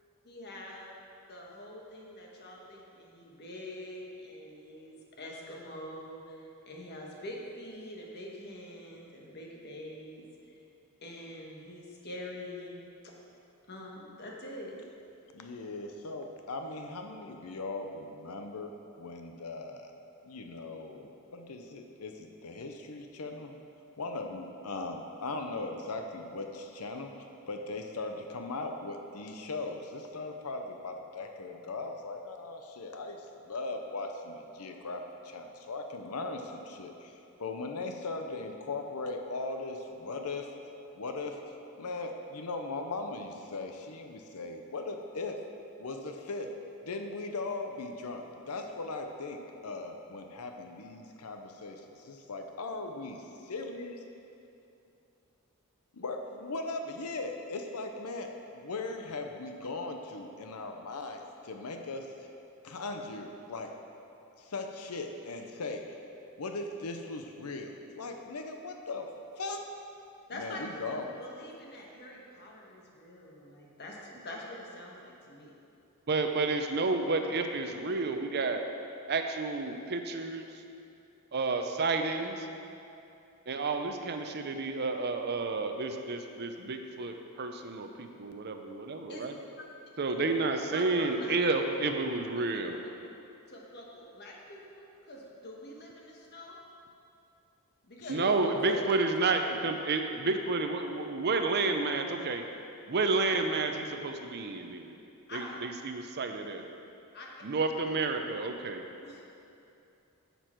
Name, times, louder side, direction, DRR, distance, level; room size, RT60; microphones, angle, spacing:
voice 1, 0.2-0.9 1.3-10.6 11.0-13.1 13.7-14.8 70.3-70.7 71.2-75.5 89.1-89.2 89.6-89.7 90.7-91.3 92.4-92.9 93.5-96.6 97.8-98.4 105.3-105.6 107.1-107.3 109.0-109.3, left 1 dB, 50° left, -2 dB, 1.4 m, -45 dB
voice 2, 15.3-19.9 20.2-23.5 24.0-37.1 37.4-40.5 41.0-41.4 41.8-45.4 45.8-46.5 46.8-53.2 53.5-53.9 55.9-62.1 62.6-63.7 64.4-66.0 66.4-69.1 69.4-69.6 70.3-71.1 98.1-98.4 98.6-98.8, left 3 dB, 80° left, 4 dB, 0.7 m, -39 dB
voice 3, 76.1-78.6 79.1-80.5 81.3-82.5 83.5-89.3 90.0-92.8 98.1-102.4 102.9-104.9 105.3-106.6 107.4-108.8, right 3 dB, 45° right, 6 dB, 0.6 m, -30 dB
10.5 x 6.8 x 4.5 m, 2.7 s
head